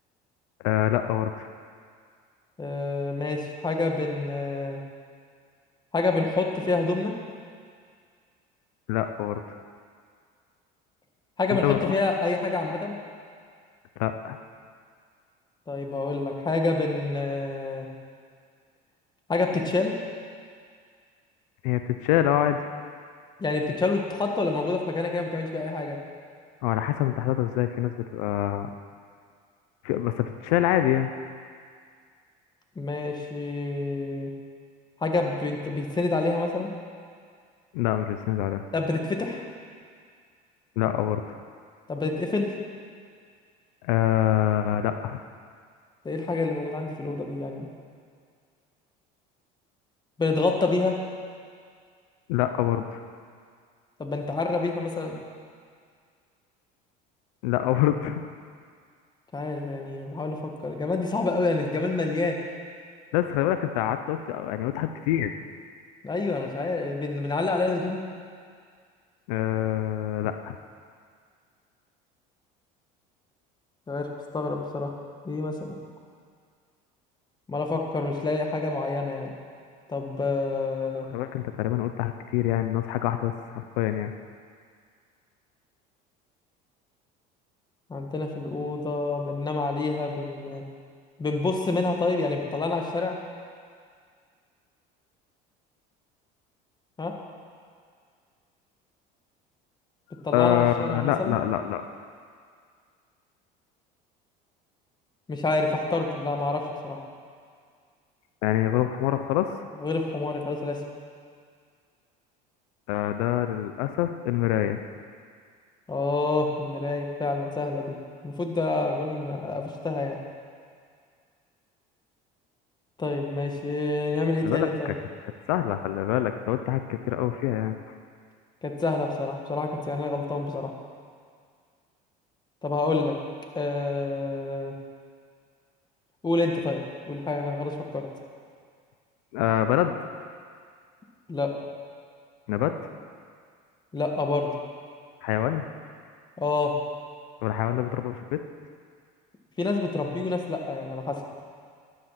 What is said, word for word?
آه لا برضه. آه ماشي، حاجة بن آه حاجة بنحط فيها هدومنا. لا برضه. حاجة انت بنحط بتفكر. فيها أي حاجة عامة. لا. طيب أقول لك حاجة بن آه حاجة بتتشال. هي بتتشال اه عادي. يعني بتتشال وتتحط، ولا موجودة في مكانها كده ما بتعملش بيها أي حاجة؟ أو على حسب انت حاططها ازاي، في ناس بتبقى في... بس بتتشال عادي يعني. ماشي، حاجة بت- بيتسند عليها مثلا. لا مش بتسند عليها. طب بتتفتح؟ لا برضه. طب بتتقفل؟ آه لا. ده ايه الحاجة اللي موجودة عندي في الأوضة دي يعني؟ بنتغطى بيها؟ لا برضه. طب بنتعرى بيها مثلا؟ لا برضه. مش عارف يعني، بحاول أفكر. الجماد دي صعبة أوي يعني، الجماد مليان. بس خلي بالك انت قعدت قلت يعني قلت حاجات كتير. أيوه مش عارف، بن- بنعلق عليها الهدوم. آه لا. مش عارف، بستغرب بصراحة ايه مثلا. ما أفكر، مش لاقي حاجة معينة يعني. طب خلي آه، بالك انت تقريبا قلت حاجات كتير يعني، ناقص حاجة واحدة بس حرفيا يعني. عندنا في الأوضة بننام عليها، بن... بنبص منها طيب يعني، بنطلعها على الشارع؟ ها؟ بتطلعنا على الشارع آه لا لا مثلا؟ لا لا. مش عارف، احترت، لا ما اعرفش بصراحة. يعني غلب حمارك خلاص. غير حماري خلاص، للأسف. آه ده للأسف المراية. اه المراية فعلا سهلة دي، المفروض ده أكون قفشتها يعني. طيب ماشي، نعمل ايه خلي تاني بالك كانت طيب؟ كانت سهلة، خلي بالك انت قلت حاجات كتير أوي فيها يعني. كانت سهلة بصراحة، بصراحة كانت سهلة، أنا غلطان بصراحة. طب هقول لك آه... قول انت طيب، قول حاجة، انا خلاص فكرت. آه بلد. لا. نبات. لا برضه. حيوان. اه. طب الحيوان ده بيتربى في البيت؟ في ناس بتربيه وناس لا يعني، على حسب.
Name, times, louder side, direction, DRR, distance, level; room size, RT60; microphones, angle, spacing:
voice 1, 0.6-1.5 8.9-9.4 11.5-11.9 14.0-14.4 21.6-22.7 26.6-28.7 29.8-31.1 37.7-38.6 40.8-41.2 43.8-45.2 52.3-53.0 57.4-58.3 63.1-65.3 69.3-70.6 81.1-84.1 100.3-101.8 108.4-109.5 112.9-114.8 124.4-124.9 125.5-127.8 139.3-140.0 142.5-142.7 145.2-145.6 147.4-148.4, left 12 dB, 85° left, 8 dB, 0.7 m, -25 dB
voice 2, 2.6-4.8 5.9-7.1 11.4-12.9 15.7-17.9 19.3-19.9 23.4-26.0 32.8-34.3 35.0-36.7 38.7-39.5 41.9-42.5 46.0-47.7 50.2-51.0 54.0-55.2 59.3-62.4 66.0-68.0 73.9-74.9 75.2-75.6 77.5-79.3 79.9-81.1 87.9-90.6 91.2-93.2 97.0-97.1 100.2-101.4 105.3-107.0 109.8-110.8 115.9-117.9 118.2-120.2 123.0-124.9 128.6-130.7 132.6-133.2 133.5-134.7 136.2-136.8 137.1-138.1 141.3-141.5 143.9-144.5 146.4-146.7 149.6-151.2, left 3 dB, 20° left, 2 dB, 1.9 m, -27 dB
14.0 x 10.5 x 5.9 m, 2.1 s
supercardioid pair, 105°, 20 cm